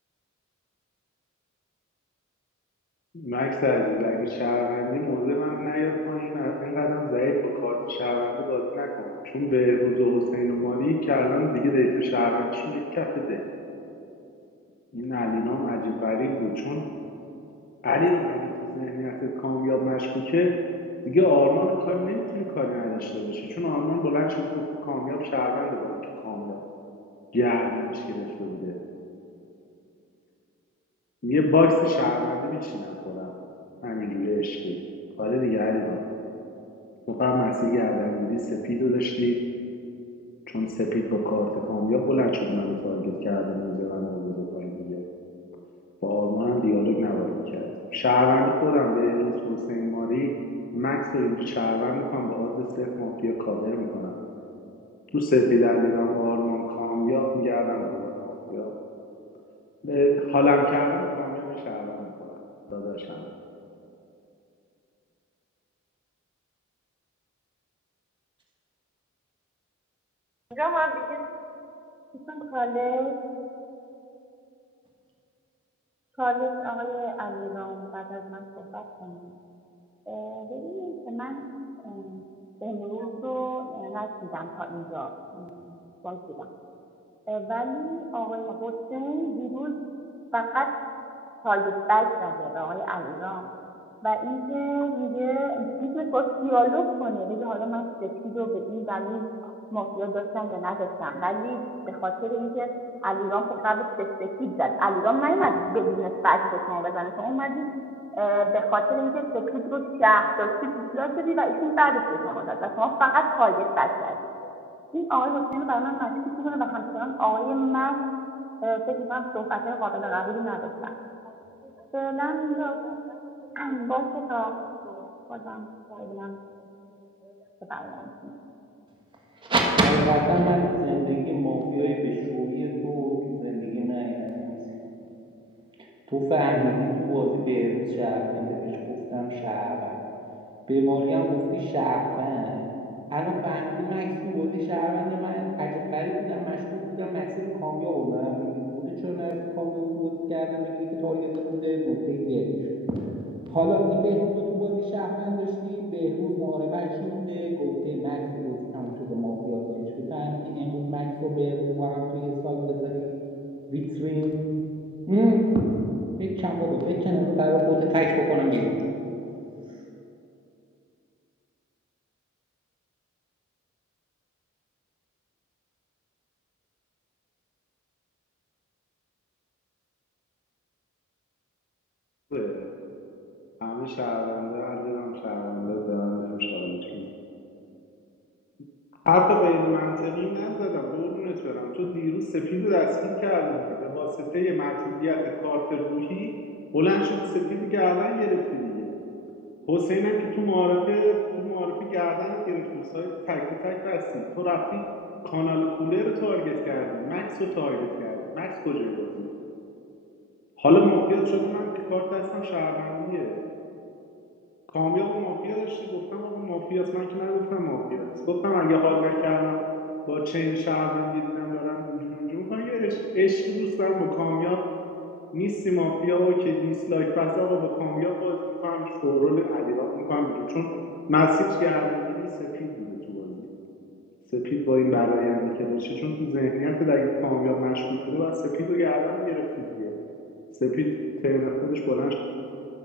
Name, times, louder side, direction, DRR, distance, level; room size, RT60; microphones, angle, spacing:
voice 1, 3.1-9.1 9.3-13.4 14.9-16.8 17.8-20.5 21.1-26.0 26.2-26.6 27.3-28.8 31.2-33.3 33.8-34.8 35.2-36.0 37.1-39.4 40.5-45.0 46.0-50.3 50.7-54.1 55.1-58.7 59.8-62.3 62.7-63.3 182.3-182.6 183.6-187.1 189.1-192.9 193.2-196.3 196.7-198.9 199.7-204.8 205.2-209.2 210.6-213.4 214.7-219.6 220.1-224.6 225.3-230.7 231.1-233.4 234.3-239.4 239.7-239.9 240.6-240.9 241.2-242.1, left 1 dB, 45° left, 2 dB, 0.7 m, -25 dB
voice 2, 70.5-71.2 72.3-73.1 76.2-79.3 80.1-81.5 81.8-82.2 82.6-85.8 86.0-86.5 87.3-89.8 90.3-90.7 91.4-93.5 94.0-99.2 99.7-101.6 101.9-102.7 103.0-107.6 108.1-114.5 114.9-116.1 116.4-118.1 118.6-120.9 121.2-121.4 121.9-123.2 123.5-124.5 124.8-126.4 127.2-127.3 127.7-128.3, right 1 dB, 5° right, 4 dB, 0.7 m, -27 dB
voice 3, 129.4-134.5 136.1-139.9 140.7-142.7 143.1-152.5 153.5-163.2 163.7-164.4 165.1-165.4 166.2-168.8, equal, 25° right, 0 dB, 1.6 m, -26 dB
12.5 x 9.6 x 5.6 m, 2.8 s
head